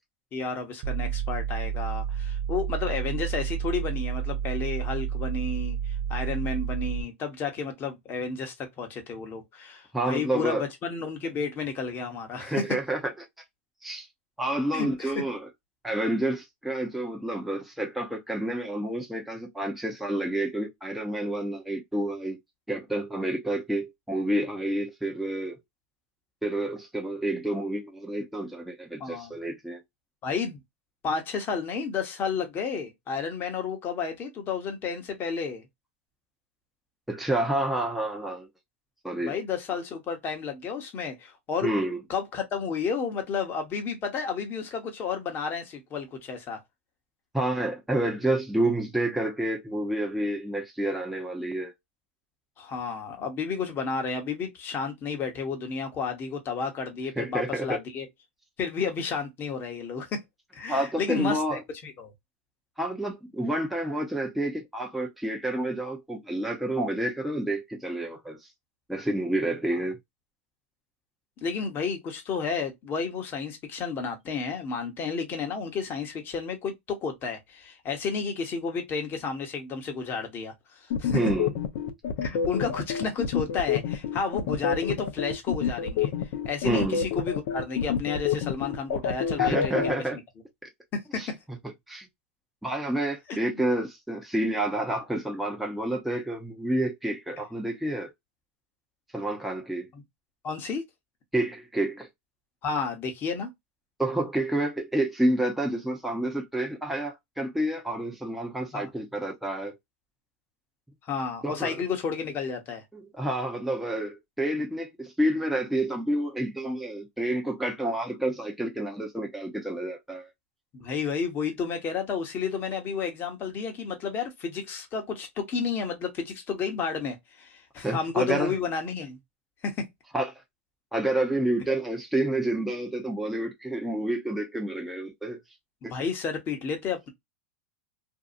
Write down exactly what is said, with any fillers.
कि यार अब इसका नेक्स्ट पार्ट आएगा। वो मतलब एवेंजर्स ऐसी थोड़ी बनी है, मतलब पहले हल्क बनी, आयरन मैन बनी, तब जाके मतलब एवेंजर्स तक पहुंचे थे वो लोग। हाँ भाई मतलब पूरा बचपन उनके पेट में निकल गया हमारा। हाँ मतलब जो एवेंजर्स का जो मतलब सेटअप करने में ऑलमोस्ट मेरे ख्याल से पाँच छह साल लगे, क्योंकि iron man one I, to I, captain America की मूवी आई, फिर फिर उसके बाद एक दो मूवी और आई, तब जाके एवेंजर्स हाँ बनी थी। भाई, पाँच छह साल नहीं, दस साल लग गए। आयरन मैन और वो कब आए थे, टू थाउज़ेंड टेन से पहले। अच्छा हाँ हाँ हाँ हाँ, सॉरी। भाई दस साल से ऊपर टाइम लग गया उसमें। और हम्म। कब खत्म हुई है वो, मतलब अभी भी पता है, अभी भी उसका कुछ और बना रहे हैं सीक्वल कुछ ऐसा। हाँ, एवेंजर्स डूम्सडे करके एक मूवी अभी नेक्स्ट ईयर आने वाली है। हाँ अभी भी कुछ बना रहे हैं, अभी भी शांत नहीं बैठे वो, दुनिया को आधी को तबाह कर दिए फिर वापस ला दिए, फिर भी अभी शांत नहीं हो रहे ये लोग। हाँ तो फिर लेकिन वो, मस्त है कुछ भी कहो। हाँ मतलब वन टाइम वॉच रहती है कि आप थिएटर में जाओ, खूब हल्ला करो, मजे करो, देख के चले जाओ, बस ऐसी मूवी रहती है। लेकिन भाई कुछ तो है, वही वो साइंस फिक्शन बनाते हैं मानते हैं, लेकिन है ना उनके साइंस फिक्शन में कोई तुक होता है। ऐसे नहीं कि किसी को भी ट्रेन के सामने से एकदम से गुजार दिया। हम्म। उनका कुछ ना कुछ होता है। हाँ वो गुजारेंगे तो फ्लैश को गुजारेंगे, ऐसे नहीं हम्म। किसी को भी गुजार देंगे, अपने यहाँ जैसे सलमान खान को उठाया, चल भाई ट्रेन के आगे से निकल। भाई हमें एक सीन याद आ रहा, आपने सलमान खान बोला तो एक मूवी है किक, आपने देखी है सलमान खान की? कौन सी? Kick, kick. हाँ देखिए ना। तो किक में एक सीन रहता है जिसमें सामने से ट्रेन आया करती है और सलमान खान हाँ साइकिल पर रहता है। हाँ, तो और साइकिल को छोड़ के निकल जाता है। हाँ मतलब ट्रेन इतनी स्पीड में रहती है तब भी वो एकदम ट्रेन को कट मार कर साइकिल किनारे से निकाल के चला जाता है। भाई भाई वही तो मैं कह रहा था, उसीलिए तो मैंने अभी वो एग्जांपल दिया कि मतलब यार फिजिक्स का कुछ तुक ही नहीं है, मतलब फिजिक्स तो गई भाड़ में। हमको तो अगर मूवी बनानी है। अगर अभी न्यूटन आइंस्टीन ने जिंदा होते तो बॉलीवुड की मूवी को देख के मर गए होते। भाई सर पीट लेते अपने।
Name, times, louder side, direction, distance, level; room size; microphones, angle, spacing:
voice 1, 0.3-12.6 14.7-15.2 29.0-29.4 30.2-30.6 31.0-35.6 39.2-41.7 42.1-46.6 52.6-58.1 58.6-60.2 60.5-62.1 71.4-81.2 82.2-86.1 86.5-90.2 90.9-91.3 93.3-93.6 99.9-100.0 100.4-100.8 102.6-103.5 108.7-108.9 111.0-112.8 120.7-129.2 129.6-129.8 135.8-137.1, left 5 dB, 30° left, 1.0 m, -31 dB
sound 1, 0.8-7.0, right 8 dB, 45° right, 0.5 m, -30 dB
voice 2, 9.9-10.6 12.4-13.1 13.8-14.1 14.4-15.5 15.8-22.4 22.7-25.6 26.4-29.8 37.1-38.5 39.0-39.3 41.6-42.0 47.3-51.7 57.2-57.8 60.7-61.6 62.8-68.4 68.9-70.0 81.1-81.5 86.6-87.0 89.4-90.2 91.2-91.3 91.9-92.1 92.6-98.1 99.1-99.9 101.3-102.1 104.0-109.8 111.4-111.8 112.9-120.3 127.8-128.5 130.1-130.3 130.9-135.4 135.8-135.9, right 1 dB, ahead, 0.8 m, -29 dB
sound 2, 80.9-89.9, left 8 dB, 60° left, 0.7 m, -27 dB
2.7 x 2.3 x 2.4 m
hypercardioid pair, 120°, 7 cm